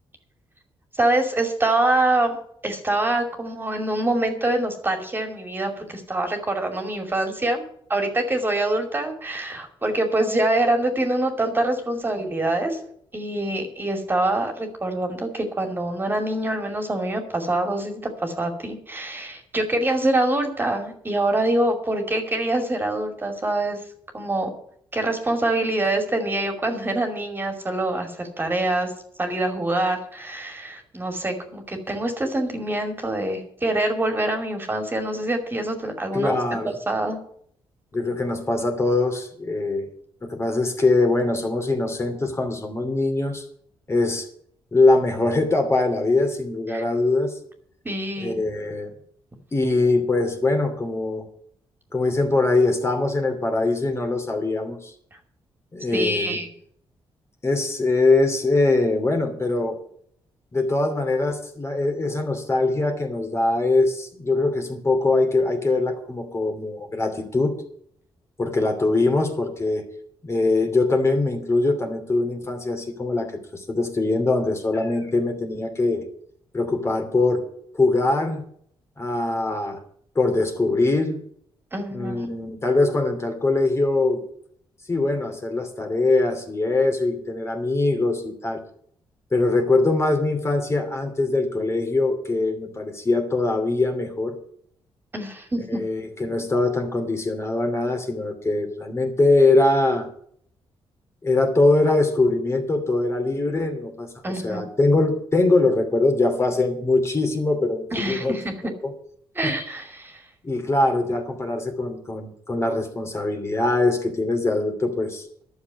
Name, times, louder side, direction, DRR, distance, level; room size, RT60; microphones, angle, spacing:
voice 1, 1.0-2.4 2.6-7.6 7.9-12.8 13.1-23.8 24.1-24.5 24.9-28.9 29.2-36.4 36.7-37.2 46.7-46.8 47.8-48.4 55.9-56.5 81.7-82.3 95.1-95.8 104.2-104.6 107.9-108.7 109.3-110.2, right 1 dB, 20° right, 5 dB, 2.5 m, -25 dB
voice 2, 36.1-36.8 37.9-39.9 40.2-43.4 43.9-44.3 44.7-47.3 48.2-48.9 49.5-51.2 51.9-54.9 55.7-56.4 57.4-59.8 60.5-67.5 68.4-69.8 70.2-76.1 76.5-77.5 77.7-78.4 79.0-79.8 80.1-81.1 81.9-84.2 84.9-88.6 89.3-94.4 95.7-100.1 101.2-108.4 109.4-109.5 110.4-115.3, left 2 dB, 30° left, 4 dB, 2.7 m, -22 dB
11.5 x 6.9 x 9.5 m, 0.64 s
cardioid pair, 100°, 9 cm